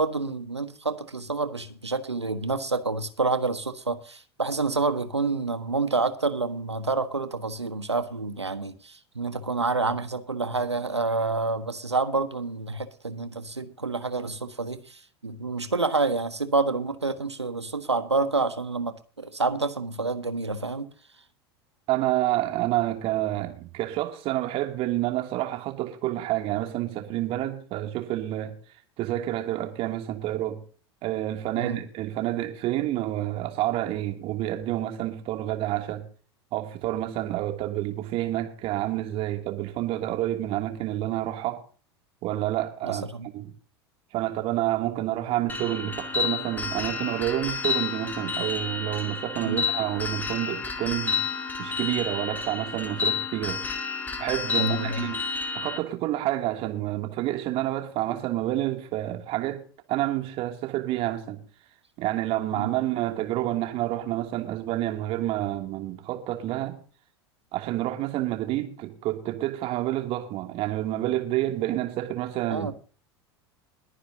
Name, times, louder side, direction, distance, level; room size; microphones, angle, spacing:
voice 1, 0.0-20.9 31.6-31.8 42.8-43.3 49.4-49.7 54.6-55.1 62.5-62.7 72.5-72.7, right 3 dB, 85° right, 1.5 m, -28 dB
voice 2, 21.9-28.5 29.0-30.6 31.0-36.0 36.5-41.6 42.2-43.1 43.3-43.5 44.1-51.2 51.6-53.6 54.2-55.2 55.5-59.6 59.9-61.4 62.0-66.8 67.5-72.7, right 14 dB, 40° right, 2.8 m, -29 dB
sound 1, 45.5-55.8, left 5 dB, 10° left, 2.6 m, -30 dB
21.5 x 9.9 x 2.8 m
figure-of-eight pair, 80°, 14 cm